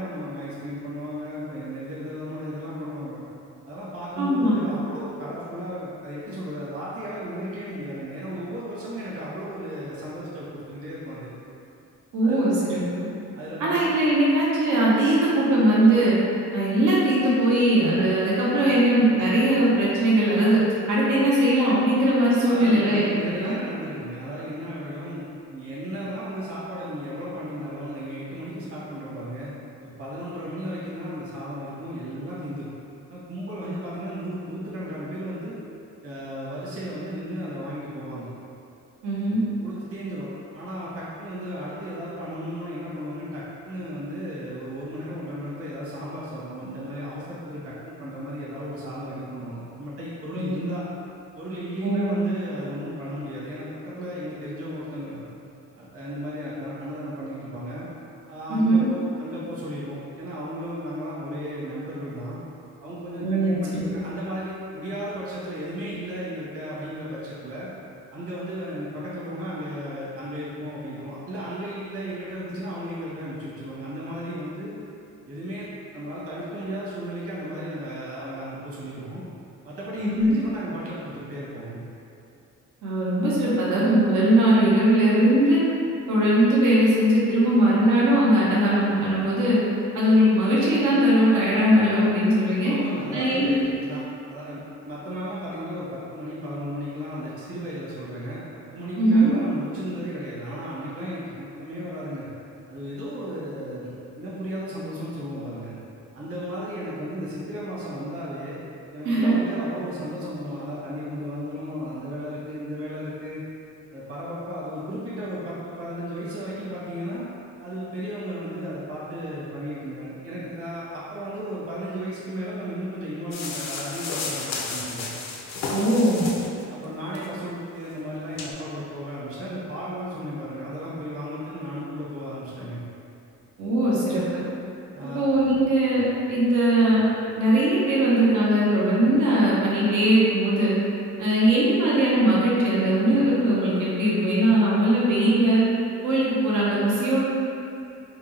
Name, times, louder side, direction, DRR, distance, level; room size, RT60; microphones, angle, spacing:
voice 1, 0.0-3.2 3.6-11.3 12.2-12.8 13.3-13.9 22.4-25.2 25.5-29.5 29.8-32.7 33.1-35.5 36.0-38.3 39.6-50.9 51.3-55.2 55.8-57.9 58.3-62.4 62.8-67.7 68.1-74.7 75.3-79.2 79.6-81.8 92.6-102.3 102.7-105.7 106.1-108.6 108.9-113.4 113.9-117.3 117.6-125.1 126.6-132.8 134.9-135.2, equal, 50° right, -8 dB, 1.4 m, -34 dB
voice 2, 4.2-4.6 12.1-13.1 13.6-16.1 16.5-20.6 20.9-23.5 33.6-33.7 39.0-39.4 50.3-50.6 51.8-52.1 58.6-58.9 63.2-63.8 80.0-80.4 82.8-85.6 86.1-89.6 89.9-92.8 93.1-93.6 99.0-99.3 109.0-109.3 125.7-126.3 133.6-134.4 135.1-137.0 137.3-140.7 141.2-145.6 146.0-147.2, right 1 dB, 80° right, -7 dB, 1.0 m, -20 dB
sound 1, 123.3-126.6 127.1-127.3 127.8-127.9 128.3-128.5, left 4 dB, 60° left, 0.6 m, -32 dB
4.7 x 2.3 x 3.2 m, 2.7 s
cardioid pair, 90°, 30 cm